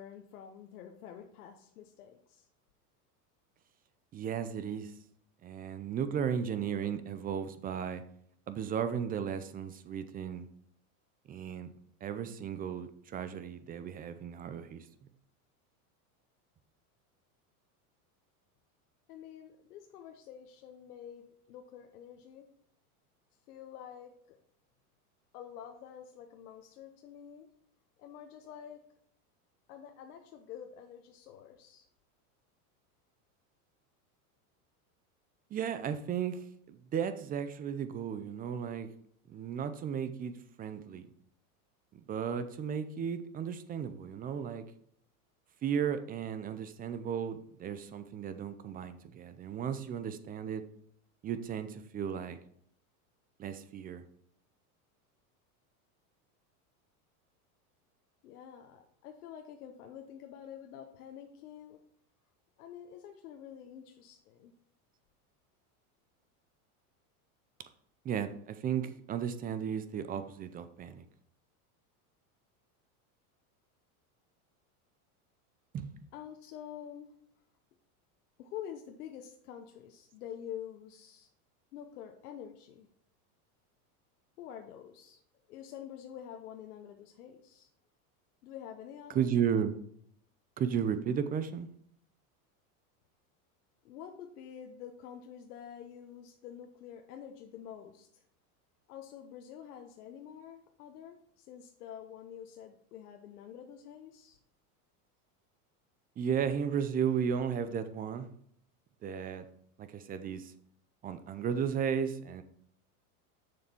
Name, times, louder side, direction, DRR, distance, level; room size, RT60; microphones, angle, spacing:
voice 1, 0.0-2.5 19.1-22.5 23.5-24.4 25.3-27.5 28.0-28.8 29.7-31.8 58.2-61.8 62.6-64.5 76.1-77.1 78.4-81.3 81.7-82.9 84.4-85.2 85.5-87.7 88.4-89.4 93.8-98.2 98.9-104.4, left 9 dB, 85° left, 4 dB, 1.0 m, -48 dB
voice 2, 4.1-4.9 5.4-8.0 8.5-10.5 11.3-11.7 12.0-14.9 35.5-38.9 39.3-41.1 41.9-44.6 45.6-50.6 51.2-52.4 53.4-54.0 68.0-71.0 75.7-76.0 89.1-89.8 90.6-91.7 106.2-108.3 109.0-109.4 109.8-110.5 111.0-112.4, right 8 dB, 20° right, 11 dB, 0.4 m, -34 dB
6.7 x 6.7 x 4.3 m, 0.66 s
supercardioid pair, 125°, 44 cm